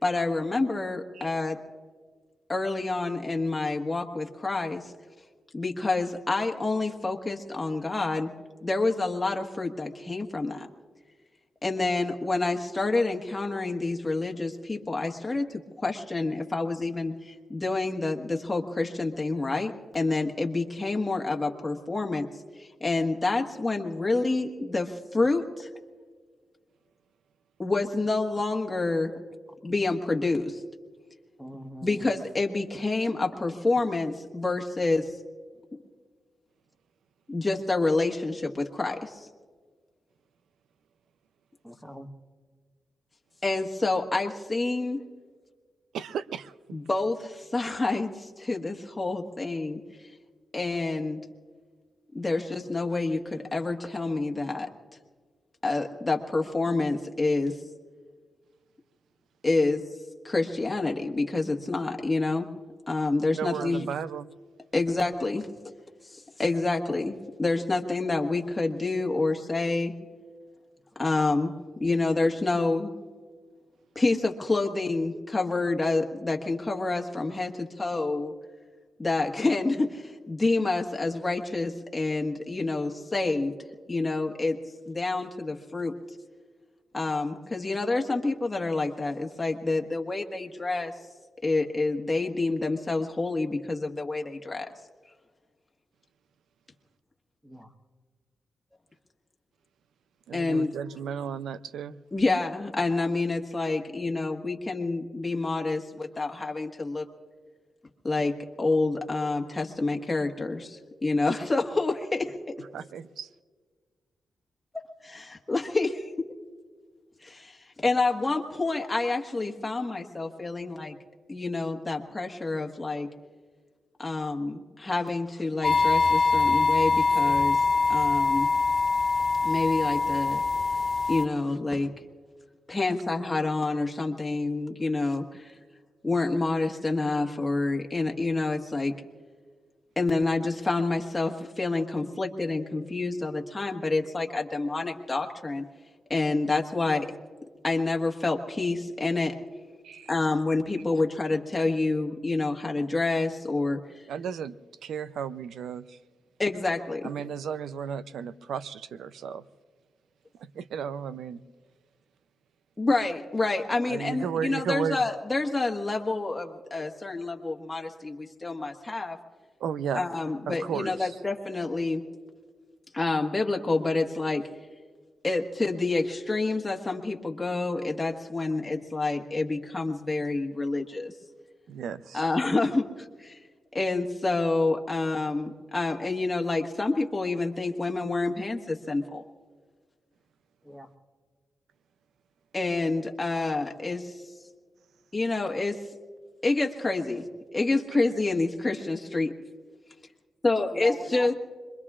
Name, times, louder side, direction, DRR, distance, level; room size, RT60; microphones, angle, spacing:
voice 1, 0.0-1.6 2.5-4.9 5.5-8.3 8.6-10.7 11.6-22.3 22.6-25.7 27.6-29.1 29.6-30.6 31.8-35.1 37.3-39.3 43.4-45.0 46.7-49.8 50.5-51.2 52.1-54.7 55.6-57.6 59.4-59.8 60.2-62.5 62.9-63.8 64.7-65.5 66.1-69.9 71.0-71.5 71.8-72.9 73.9-78.3 79.0-83.5 83.9-84.6 84.8-85.9 86.9-90.9 91.4-94.7 100.3-100.7 102.1-107.0 108.0-112.5 114.7-116.2 117.2-120.9 121.3-123.1 124.0-127.6 127.9-128.5 129.4-130.4 131.1-131.9 132.7-135.5 136.0-138.9 140.0-145.6 146.1-147.1 147.6-149.4 150.1-154.0 156.4-157.1 162.8-169.2 169.9-172.0 172.9-174.4 175.2-181.1 182.1-183.4 183.7-189.2 192.5-194.2 195.1-195.8 196.4-197.3 197.5-199.3 200.4-201.3, left 3 dB, 20° left, 2 dB, 1.4 m, -28 dB
voice 2, 31.4-32.2 41.6-42.1 190.6-190.9 200.7-201.3, equal, 5° right, 7 dB, 1.2 m, -40 dB
voice 3, 45.9-46.8 63.3-64.3 100.3-102.0 112.7-113.3 149.8-150.1 154.1-154.6 154.8-156.0 157.0-159.4 160.4-161.4 163.9-165.0 169.6-170.0 170.5-171.1 181.7-182.3, right 7 dB, 90° right, 15 dB, 0.5 m, -34 dB
sound 1, 125.6-131.3, left 4 dB, 50° left, 0.5 m, -23 dB
26.5 x 22.0 x 2.4 m, 1.6 s
cardioid pair, 85°, 0 cm